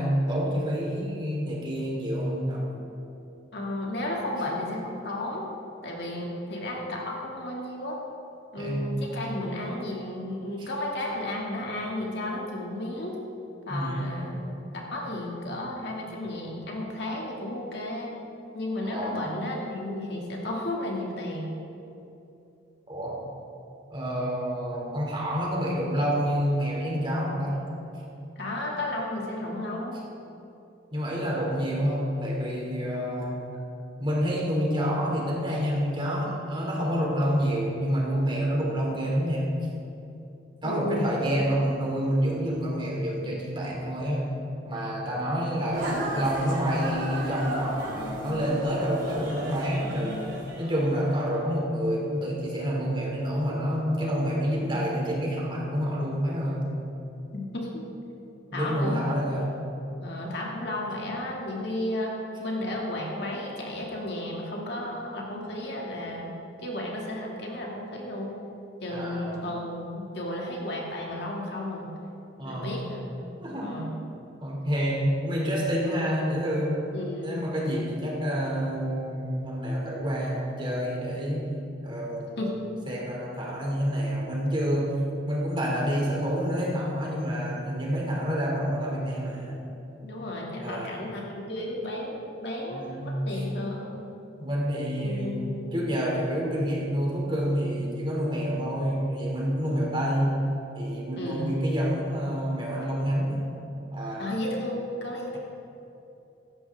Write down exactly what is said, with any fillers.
tốn chi phí này kia nhiều không Ngọc? Ờ, nếu nó không bệnh thì sẽ không tốn, tại vì thiệt ra ăn cỏ cũng không bao nhiêu á. Ừm, trái cây thì mình ăn gì, có mấy cái mình ăn nó ăn thì cho nó chừng miếng, còn à, đỏ thì cỡ hai ba trăm ngàn ăn một tháng thì cũng ok, nhưng mà nếu nó bệnh Ồ, á thì sẽ tốn rất là nhiều tiền. ủa, ờ, con thỏ nó có bị rụng lông như mèo với con chó không ta? Có có lông thì sẽ rụng lông. Nhưng mà ý là rụng nhiều không? Tại vì ờ, mình hay nuôi chó thì tính ra nha, nuôi chó nó, nó không có rụng lông nhiều, nhưng mà nuôi mèo nó rụng lông ghê lắm nha. Có một cái thời gian mà mình nuôi, mình giữ giùm con mèo giùm cho chị bạn thôi á, mà ta nói là lông nó bay trong phòng mà nó lên tới đầu cổ nó thoáng rồi. Nói chung là có rồi, có một người cũng tự chia sẻ là nuôi mèo đến nỗi mà nó cái lông mèo nó dính đầy lên trên cái hàm răng của họ luôn má ơi. Đúng Thỏ nuôi thỏ luôn á. ờ, thỏ cũng lâu vậy á, nhiều khi ờ, mình để quạt máy chạy ở trong nhà mà không có lọc không khí á, là cái quạt nó sẽ thành cái máy lọc không khí luôn, chừng À, tuần chùi nó thấy quạt toàn là lông không à, là ờ. biết à. Ờ. Ok, cũng interesting ha dễ thương. Ừ. Nếu mà có dịp thì chắc ờ, hôm nào phải qua Ngọc chơi để ờ, xem coi con thỏ nó như thế nào. Mình chưa, mình cũng toàn là đi sở thú mình thấy thỏ, nhưng mà hình như mấy thằng nó ra đó ở Việt Nam mà. Đúng rồi, chắc họ À, cảnh họ cũng chưa biết bán bán mất tiền nữa. mình thì Ừ. trước giờ chủ yếu kinh nghiệm nuôi thú cưng thì chỉ có nuôi mèo thôi, thì mình cũng nuôi mèo Tây, thì mình nuôi Ừ. cái giống ờ, mèo Anh lông ngắn. À, À, dễ thương, con này dễ thương.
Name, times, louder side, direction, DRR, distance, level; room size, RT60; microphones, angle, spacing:
voice 1, 0.0-2.7 8.6-8.9 10.6-10.7 13.7-14.2 18.8-19.2 22.9-23.2 23.9-27.7 30.9-33.4 34.0-39.6 40.6-44.3 44.6-50.2 50.6-56.7 58.5-59.6 68.9-69.5 72.4-72.7 73.4-73.8 74.4-76.9 77.2-81.5 81.8-82.5 82.9-89.6 90.6-91.0 92.7-93.4 94.4-100.5 100.7-103.5 103.9-104.3, equal, 25° right, -3 dB, 2.9 m, -28 dB
voice 2, 3.5-5.5 5.8-8.0 8.5-13.2 13.7-14.4 14.7-18.1 18.5-21.6 28.4-30.0 40.6-41.1 57.3-57.8 58.5-59.2 60.0-68.4 68.8-71.9 72.4-73.1 73.6-73.9 76.9-77.5 82.4-82.5 90.0-94.0 95.0-95.5 101.2-101.5 104.2-105.4, left 1 dB, 60° left, -2 dB, 2.5 m, -33 dB
sound 1, 45.7-51.3, right 1 dB, 55° right, 3.6 m, -35 dB
17.5 x 14.0 x 3.7 m, 2.8 s
head